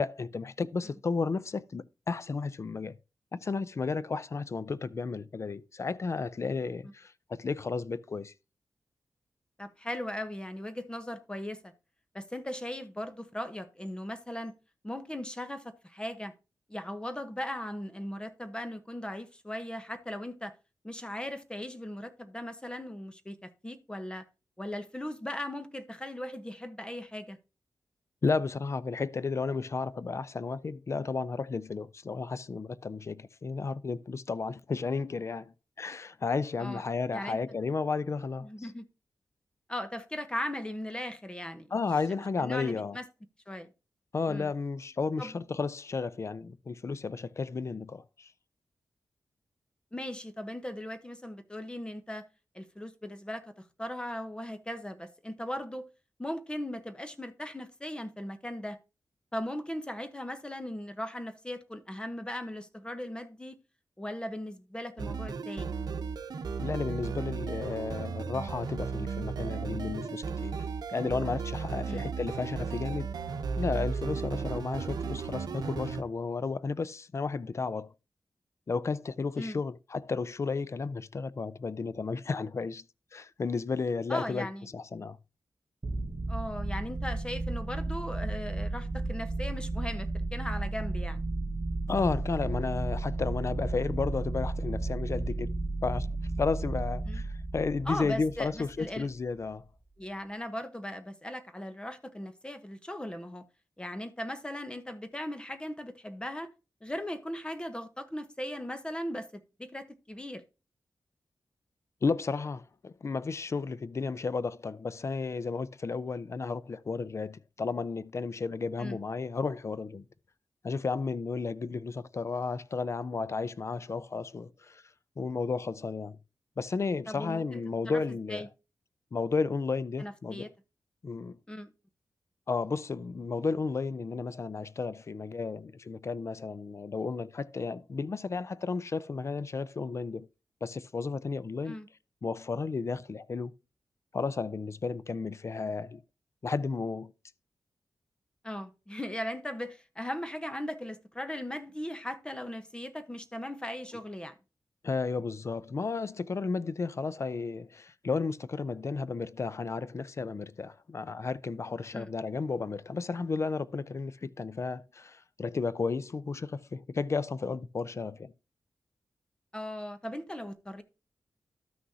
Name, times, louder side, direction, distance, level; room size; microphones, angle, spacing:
voice 1, 0.0-3.0 3.3-8.3 28.2-38.7 41.7-43.0 44.1-48.3 66.6-70.6 70.9-73.2 73.5-77.9 78.7-82.8 83.1-85.2 91.9-96.1 96.4-99.6 112.0-120.1 120.6-124.8 125.2-126.2 126.6-128.5 129.1-130.5 131.0-131.4 132.5-140.3 140.6-141.8 142.2-143.5 144.1-146.0 146.4-147.1 154.8-168.3, left 4 dB, 45° left, 0.5 m, -33 dB
voice 2, 9.6-11.7 12.1-14.5 14.8-16.3 16.7-20.5 20.8-24.2 24.6-27.4 36.6-36.8 37.1-37.4 38.4-38.9 39.7-41.7 42.1-43.1 43.5-43.7 44.3-44.5 45.2-45.4 49.9-52.2 52.5-53.5 53.8-55.9 56.2-58.8 59.3-63.6 64.0-65.7 71.8-72.1 79.4-79.6 84.1-84.7 86.3-91.3 97.0-97.2 97.9-99.1 100.0-103.4 103.8-106.5 106.8-110.4 118.8-119.0 127.1-127.6 127.9-128.0 128.3-128.5 130.0-130.5 131.5-131.7 141.7-141.9 148.4-154.3 161.9-162.1 169.5-170.8, left 1 dB, 15° left, 1.1 m, -38 dB
sound 1, 65.0-76.0, right 5 dB, 85° right, 0.8 m, -35 dB
sound 2, 85.8-99.1, right 2 dB, 30° right, 0.9 m, -33 dB
12.5 x 6.2 x 2.8 m
wide cardioid pair, 85°, 7 cm